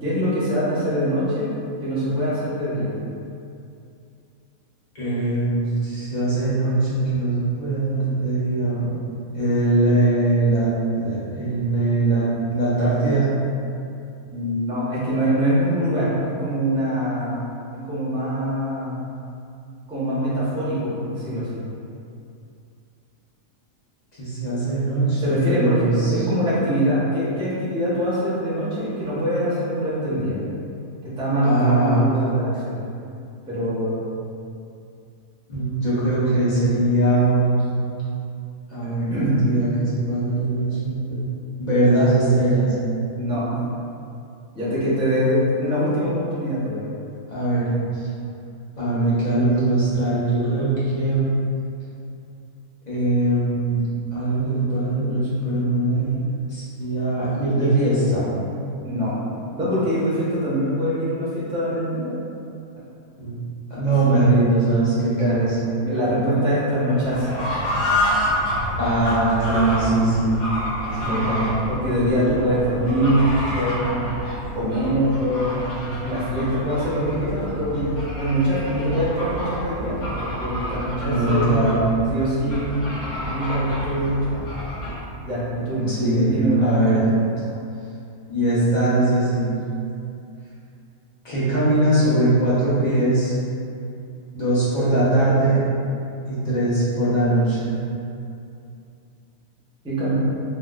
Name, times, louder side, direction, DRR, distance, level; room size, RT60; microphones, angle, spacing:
voice 1, 0.0-3.0 14.3-17.4 17.8-19.0 19.9-21.7 25.2-30.4 31.0-32.8 33.5-34.0 39.1-39.4 43.2-43.6 44.5-46.9 58.8-59.1 59.5-62.2 65.2-65.4 65.8-67.4 71.0-71.3 71.7-74.2 74.5-81.6 82.1-82.8 83.1-84.4 85.2-87.0 99.8-100.1, equal, 5° right, -11 dB, 0.4 m, -23 dB
voice 2, 4.9-8.9 9.3-12.3 12.5-13.3 24.2-26.1 31.4-32.1 35.5-37.6 38.7-41.3 41.6-42.7 47.3-48.1 48.8-51.4 52.9-53.8 54.1-56.2 56.5-58.3 63.2-63.3 63.7-65.5 68.8-70.4 70.8-71.5 81.1-81.8 85.9-86.3 86.6-87.1 88.3-89.5 91.2-93.3 94.3-95.6 96.3-97.7, right 2 dB, 50° left, -9 dB, 0.5 m, -21 dB
Fowl / Bird, 67.0-85.1, left 1 dB, 75° left, 1.3 m, -28 dB
3.7 x 2.2 x 2.3 m, 2.6 s
omnidirectional pair, 1.5 m